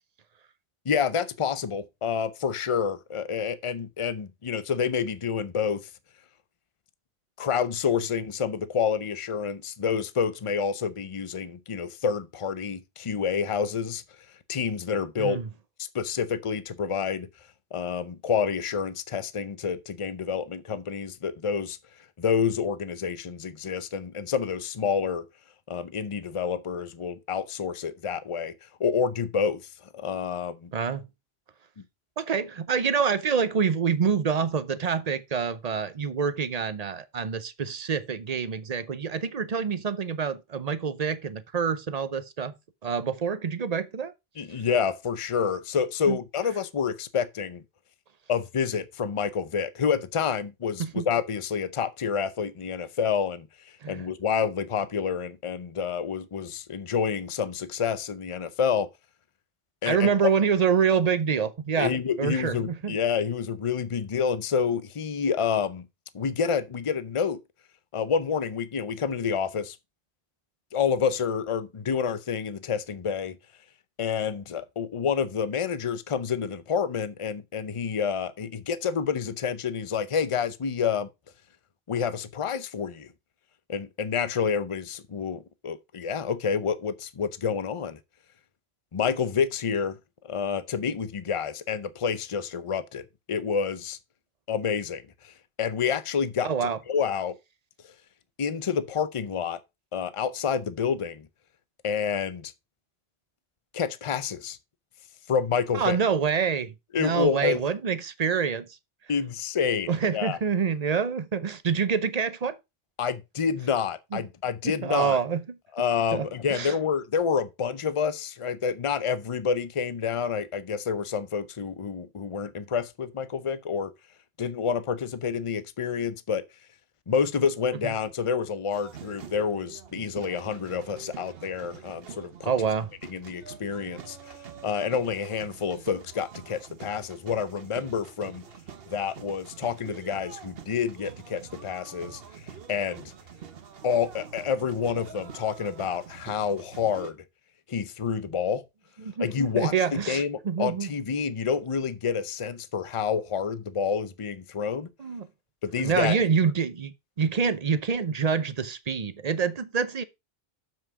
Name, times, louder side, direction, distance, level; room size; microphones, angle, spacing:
voice 1, 0.9-5.9 7.4-14.0 14.5-15.4 15.8-17.3 17.7-21.8 22.2-25.2 25.7-30.7 44.4-47.6 48.3-58.9 59.8-60.1 61.8-65.8 66.1-67.4 67.9-69.8 70.7-73.4 74.0-81.1 81.9-83.1 83.7-88.0 88.9-90.0 90.2-93.0 93.3-94.0 94.5-96.5 96.9-97.3 98.4-99.6 99.9-101.3 101.8-102.5 103.7-104.6 105.3-106.0 106.9-107.6 109.1-110.4 113.0-115.2 115.7-123.9 124.4-126.4 127.1-132.5 133.1-134.4 134.6-138.4 138.9-143.1 143.8-147.2 147.7-148.6 149.2-154.9 155.6-156.2, left 6 dB, 35° left, 0.7 m, -28 dB
voice 2, 15.2-15.5 30.7-31.0 32.2-42.5 42.8-44.1 46.1-46.2 50.8-51.0 53.8-54.0 59.8-63.0 96.4-96.8 105.7-106.7 107.0-108.7 109.9-112.6 114.1-114.2 114.6-115.4 116.1-116.7 132.4-132.9 149.0-149.3 149.6-150.9 155.0-155.3 155.8-160.0, right 6 dB, 40° right, 0.8 m, -26 dB
sound 1, 128.7-147.1, right 7 dB, 65° right, 1.2 m, -45 dB
7.3 x 6.2 x 4.7 m
omnidirectional pair, 1.1 m